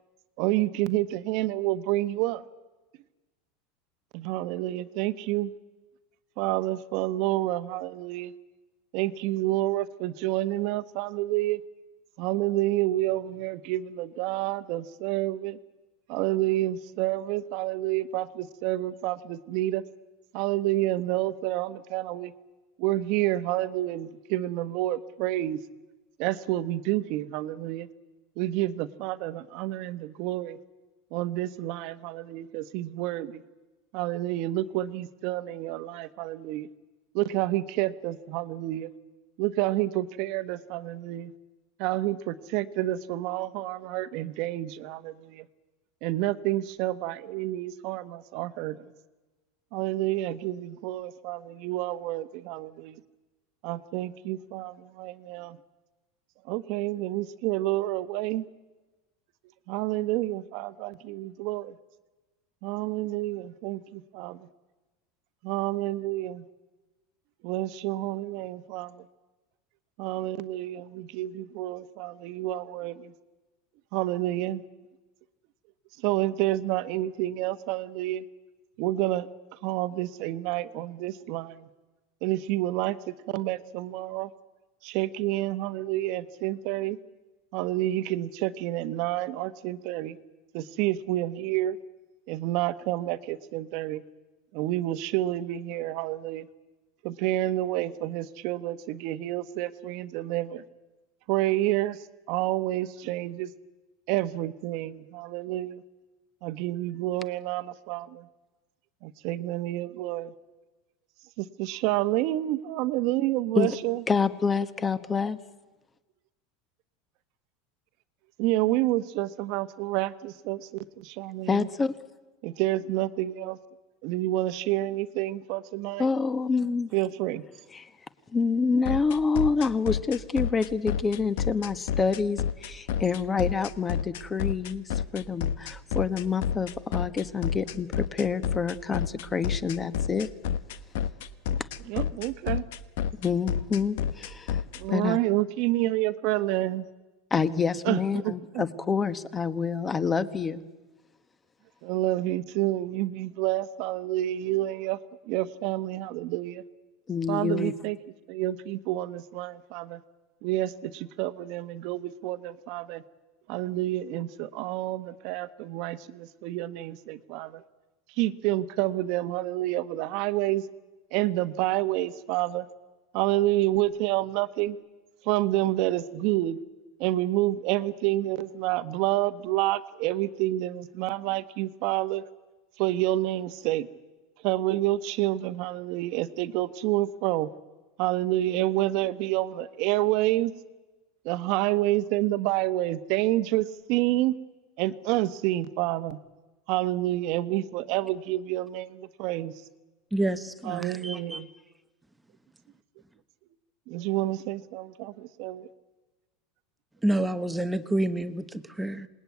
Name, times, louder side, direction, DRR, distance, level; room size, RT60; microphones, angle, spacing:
voice 1, 0.4-2.4 4.1-5.5 6.4-8.3 8.9-11.6 12.2-15.6 16.1-19.8 20.3-22.3 22.8-25.6 26.2-27.9 28.4-30.6 31.1-33.4 33.9-36.7 37.1-38.9 39.4-41.3 41.8-45.4 46.0-48.8 49.7-53.0 53.6-55.6 56.5-58.4 59.7-61.7 62.6-64.5 65.4-66.5 67.4-69.0 70.0-73.1 73.9-74.6 76.0-78.2 78.8-81.7 82.2-84.3 84.8-87.0 87.5-90.2 90.5-91.8 92.3-94.0 94.5-96.5 97.0-100.6 101.3-103.5 104.1-105.8 106.4-108.3 109.0-110.3 111.4-114.0 118.4-120.7 121.0-121.7 122.4-123.6 124.0-126.1 126.9-127.4 141.9-142.6 144.7-146.8 147.8-148.6 151.8-155.0 155.2-156.6 157.3-158.0 158.3-160.0 160.4-163.0 163.5-167.6 168.2-170.7 171.1-172.7 173.1-174.8 175.2-176.6 177.0-182.2 182.8-183.9 184.4-187.5 188.0-190.5 191.2-194.3 194.8-196.2 196.7-199.5 200.6-201.5 203.9-205.7, right 15 dB, 55° right, 13 dB, 1.1 m, -29 dB
voice 2, 114.1-115.4 121.5-121.9 126.0-126.9 127.7-127.8 128.3-140.3 143.2-144.6 144.9-145.2 147.3-150.6 157.1-157.7, left 5 dB, 15° left, 13 dB, 1.1 m, -27 dB
sound 1, 128.9-144.8, left 9 dB, 80° left, 1.1 m, -29 dB
voice 3, 200.1-201.4 207.0-209.1, right 1 dB, 5° right, 10 dB, 0.9 m, -28 dB
27.0 x 20.0 x 9.5 m, 1.2 s
supercardioid pair, 150°, 0 cm